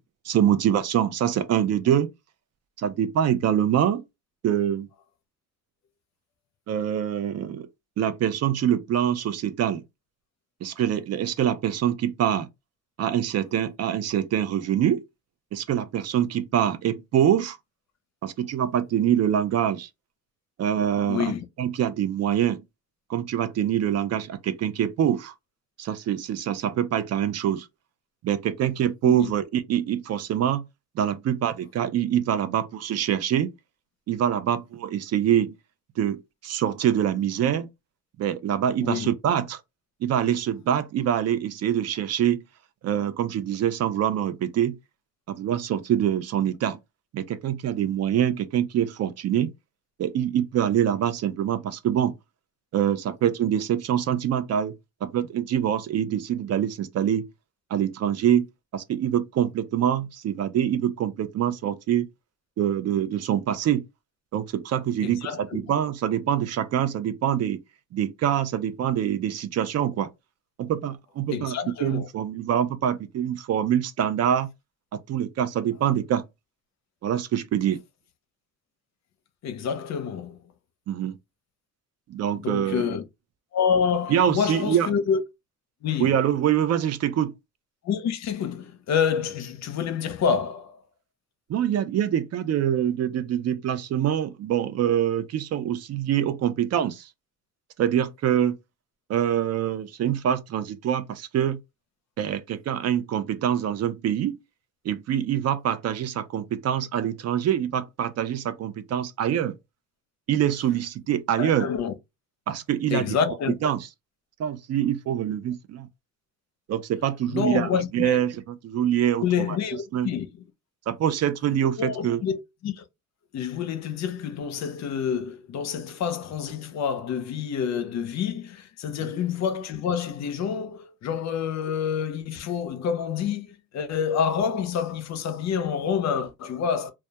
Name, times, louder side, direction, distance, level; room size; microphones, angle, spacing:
voice 1, 0.3-2.1 2.8-4.0 4.4-4.9 6.7-7.7 8.0-9.8 10.6-12.5 13.0-15.0 15.5-17.6 18.2-19.9 20.6-21.2 21.6-22.6 23.1-25.3 25.8-27.7 28.2-30.6 31.0-33.5 34.1-35.5 36.0-36.2 36.4-37.7 38.2-39.6 40.0-42.4 42.8-44.8 45.3-46.8 47.1-49.5 50.0-52.2 52.7-54.7 55.0-57.3 57.7-58.5 58.7-62.1 62.6-63.8 64.3-67.6 67.9-70.1 70.6-71.5 71.8-74.5 74.9-76.2 77.0-77.8 80.9-81.2 82.1-82.8 84.1-84.9 86.0-87.3 91.5-97.1 97.8-98.6 99.1-101.6 102.2-104.4 104.8-109.5 110.3-111.7 112.5-113.0 113.6-113.9 114.4-115.9 116.7-119.5 119.9-120.1 120.9-122.2, right 10 dB, 55° right, 0.5 m, -25 dB
voice 2, 21.1-21.4 29.0-29.3 38.8-39.1 65.0-65.6 71.3-72.1 79.4-80.4 82.3-83.0 83.5-85.2 85.8-86.2 87.8-90.8 111.4-111.9 112.9-113.5 117.3-118.2 119.2-120.4 121.8-122.9 123.3-136.9, left 7 dB, 60° left, 0.6 m, -28 dB
2.2 x 2.2 x 2.8 m
cardioid pair, 90°, 30 cm